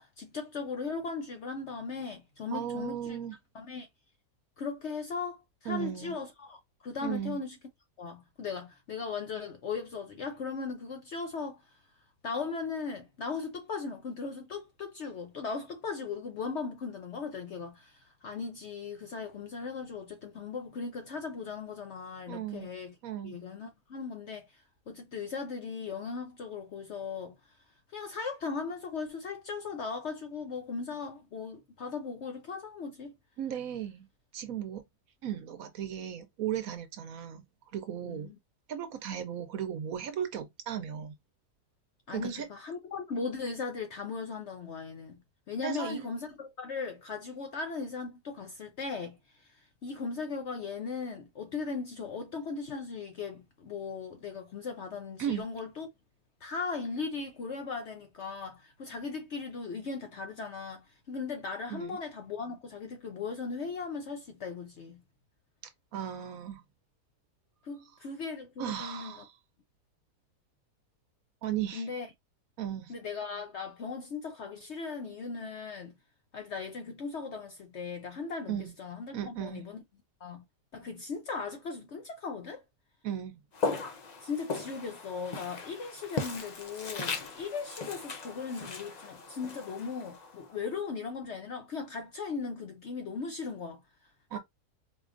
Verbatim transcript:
직접적으로 혈관 주입을 한 다음에 정맥 정맥 주입을 어, 한 다음에 그렇게 해서 살을 어, 찌워서 그 다음에 음, 퇴원을 시켰던 거야. 그 내가 내가 완전 어이없어가지고 야 그러면은 그거 찌워서 나오면은 나와서 또 빠지면 그럼 들어서 또 또 찌우고 또 나와서 또 빠지고 이거 무한반복한다는 거야? 그랬더니 걔가 아니지 그 사이에 검사를 해가지고 어쨌든 방법을 그러니까 찾아보자는 거잖아 음, 이렇게 음, 얘기하는 하는 건데 어쨌든 의사들이 영양학적으로 거기서 그냥 사육 당하면서 거기서 살쪄서 나와가지고 뭐 검사 뭐 받아보고 이렇게 하자는 거지. 근데 지금 뭐, 음, 너가 되게 오래 다녔잖아. 그리고 음. 해볼 거 다 해보고, 그리고 뭐 해볼 게 없다며. 그러니까 아니, 최, 그니까 한 번 모든 의사들이 다 모여서 한다는 거야, 얘는. 왜냐면 이 최선, 검사 결과를 가지고 다른 의사한테 또 갔을 때, 이 검사 결과 얘는 어떻게 됐는지, 저 어떤 컨디션에서 이게 뭐 내가 검사를 받았는지 이런 걸 또 다 일일이 고려해봐야 되니까. 그리고 자기들끼리도 의견이 다 다르잖아. 근데 나를 한 음, 번에 다 모아놓고 자기들끼리 모여서는 회의하면서 할 수 있다 이거지. 아, 그, 그게, 그게 재밌는 아, 거야. 아니, 근데 어, 근데 내가 나 병원 진짜 가기 싫은 이유는 알지 나 예전에 교통사고 당했을 때 나 한 달 넘게 응, 있었잖아 한 달 응, 동안 병원 응, 입원했잖아 나 그게 진짜 아직까지도 끔찍하거든 응, 진짜 지옥이었어 나 일 인실이었는데도 일 인실에서 저랬는지 모르겠지만 진짜 너무 뭐 외로운 이런 감정이 아니라 그냥 gat혀있는 그 느낌이 너무 싫은 거야 어,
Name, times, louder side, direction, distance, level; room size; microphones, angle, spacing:
voice 1, 0.0-3.2 3.5-3.9 4.6-7.6 8.0-11.7 12.2-22.9 23.2-27.4 27.9-33.2 38.0-38.4 42.1-45.2 45.5-55.9 56.4-65.0 67.6-69.2 71.7-72.1 72.9-76.0 76.3-79.8 80.2-80.4 80.7-82.6 83.8-93.8 94.3-94.4, left 4 dB, 60° left, 0.7 m, -38 dB
voice 2, 2.5-3.3 5.7-6.2 7.0-7.4 22.3-22.7 23.0-23.4 33.4-34.1 34.3-34.8 35.2-37.4 37.7-38.3 38.7-41.1 42.1-42.5 45.6-46.0 55.2-55.4 61.7-62.0 65.9-66.6 68.6-69.3 71.4-71.8 72.6-72.9 78.5-78.7 79.1-79.6 83.0-83.4 94.3-94.4, right 10 dB, 65° right, 1.0 m, -36 dB
Walk footsteps, 83.5-90.7, left 3 dB, 85° left, 0.3 m, -38 dB
4.5 x 2.3 x 2.5 m
omnidirectional pair, 1.7 m